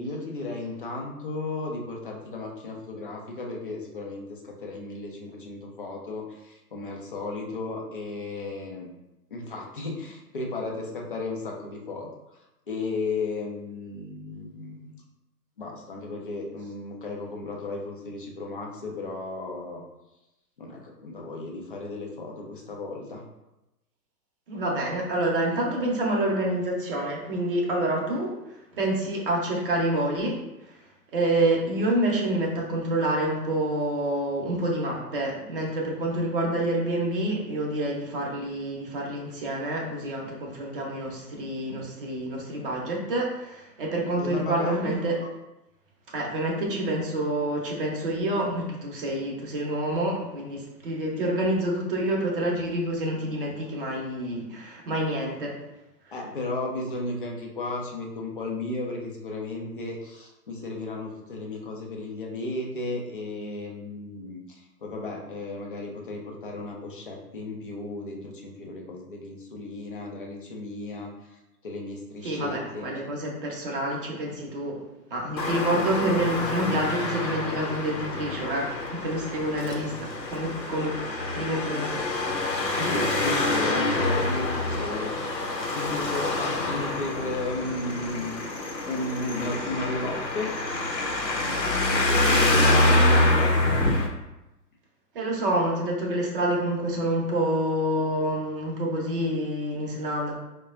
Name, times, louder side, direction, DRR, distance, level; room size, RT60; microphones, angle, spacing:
voice 1, 0.0-8.9 9.3-12.4 12.7-15.0 15.6-19.8 20.6-23.2 44.2-45.0 56.1-72.9 82.8-88.3 88.8-90.5 92.1-93.7, left 2 dB, 35° left, 0 dB, 0.5 m, -34 dB
voice 2, 24.5-28.4 28.7-30.4 30.7-30.8 31.1-45.2 46.1-55.6 72.2-74.8 75.1-81.0 81.3-82.6 92.5-93.2 95.1-100.3, right 1 dB, 35° right, -2 dB, 0.7 m, -28 dB
Traffic noise roadway noise, 75.4-94.1, left 2 dB, 85° left, 0.8 m, -26 dB
4.7 x 2.2 x 2.4 m, 0.94 s
figure-of-eight pair, 125°, 50 cm